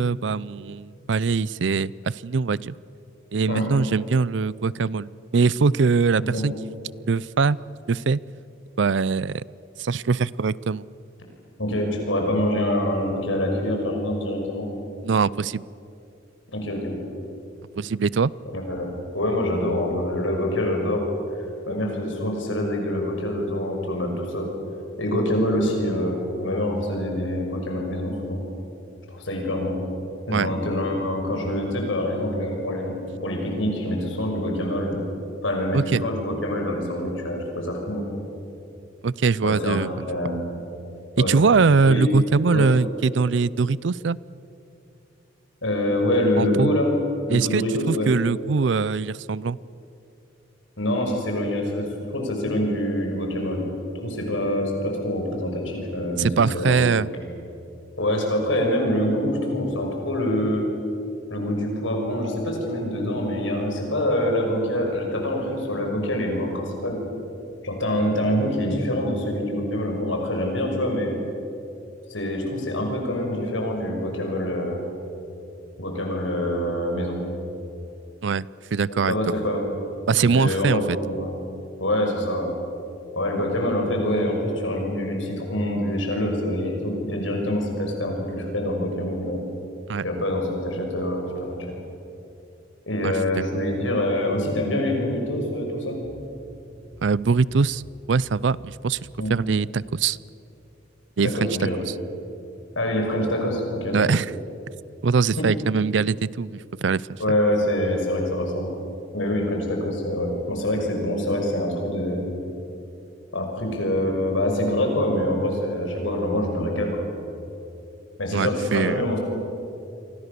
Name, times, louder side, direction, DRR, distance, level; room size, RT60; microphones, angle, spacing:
voice 1, 0.0-2.7 3.3-5.1 5.3-6.5 7.1-7.6 7.9-8.2 8.8-9.4 9.8-10.8 15.0-15.6 17.8-18.3 30.3-30.5 35.7-36.0 39.0-39.9 41.3-44.2 46.4-46.7 47.3-49.6 56.2-57.1 78.2-78.5 78.7-79.3 80.1-81.0 89.9-90.1 93.0-93.1 97.0-97.8 98.1-99.0 99.3-100.2 101.2-101.5 101.9-102.0 103.9-104.3 105.0-107.2 118.3-119.0, right 4 dB, 65° right, 21 dB, 0.5 m, -22 dB
voice 2, 11.6-14.7 16.5-16.9 18.5-18.9 19.1-21.0 21.4-24.5 25.0-28.4 29.1-29.8 30.3-35.0 35.4-38.0 39.4-40.5 41.2-41.3 41.8-42.2 42.5-42.7 45.6-46.9 47.3-48.1 50.8-53.7 53.9-56.8 58.0-60.6 61.3-67.0 67.6-71.2 72.1-74.8 75.8-77.2 78.9-79.7 80.2-81.4 81.8-82.5 83.2-89.4 90.0-91.7 92.9-96.0 99.2-99.3 101.2-101.8 102.8-104.0 105.4-105.5 107.2-108.7 109.1-112.3 113.3-117.1 118.2-119.2, left 1 dB, 80° left, 2 dB, 6.1 m, -25 dB
sound 1, 96.0-100.2, right 1 dB, 55° left, 6.7 m, -49 dB
28.5 x 24.0 x 6.8 m, 2.7 s
head